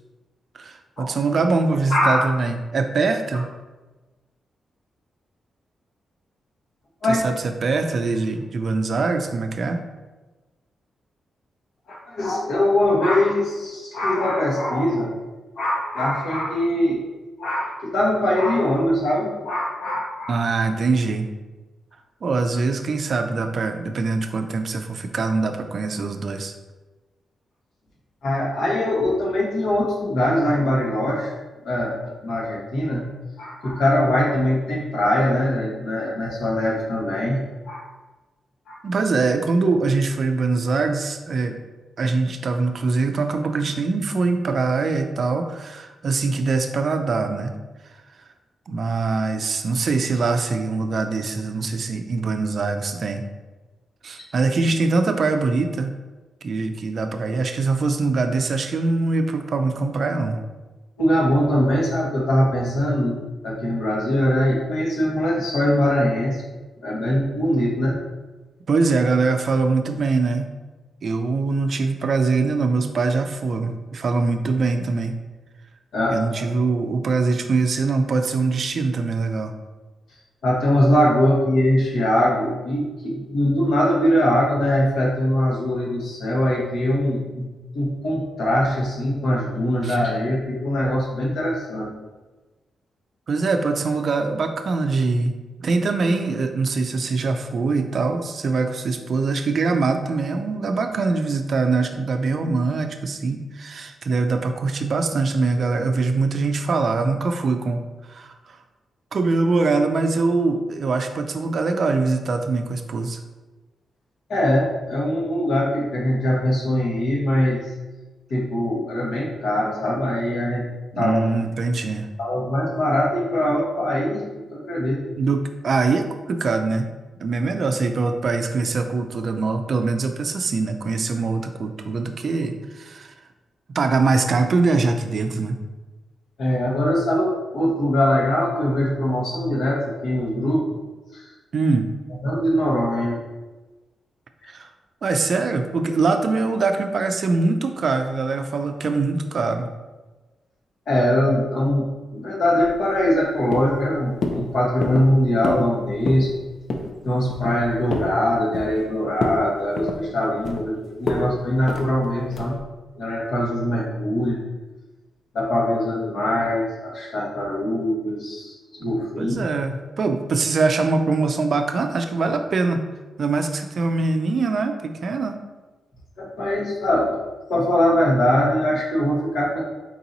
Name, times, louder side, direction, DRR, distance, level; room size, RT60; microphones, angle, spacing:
voice 1, 0.5-3.5 7.1-9.8 20.3-21.3 22.2-26.5 38.8-41.6 42.0-47.5 48.7-53.2 54.0-55.9 56.4-60.4 68.7-70.5 71.0-75.2 76.1-79.5 89.8-90.0 93.3-95.3 95.6-107.8 108.1-108.6 109.1-113.2 120.9-122.1 125.2-126.9 127.2-133.1 133.7-135.6 141.5-141.9 144.5-144.7 145.0-149.7 168.8-172.9 173.2-175.4, right 3 dB, 50° right, 6 dB, 0.4 m, -23 dB
voice 2, 11.9-15.1 15.6-17.0 17.4-20.4 28.2-31.3 31.6-33.0 33.4-37.4 37.7-37.9 38.7-38.8 61.0-66.4 66.8-67.9 75.9-76.5 80.4-87.5 87.7-91.9 114.3-117.6 118.3-120.6 121.0-121.1 122.2-125.1 136.4-140.8 141.1-141.3 142.2-143.2 144.4-144.5 150.9-156.3 157.0-162.5 162.9-164.4 165.3-169.5 176.2-177.2 177.5-179.6, left 1 dB, 75° left, -3 dB, 1.3 m, -22 dB
sound 1, 152.6-153.2 153.5-153.9 154.2-154.4 154.8-155.1 155.4-155.7 156.0-156.3 156.7-156.9 157.3-158.1 158.5-158.9 159.2-159.4 159.8-160.7 161.1-161.3 161.7-161.9 162.3-162.6, left 2 dB, 45° left, 0.5 m, -27 dB
4.6 x 2.9 x 3.9 m, 1.2 s
wide cardioid pair, 140°, 0 cm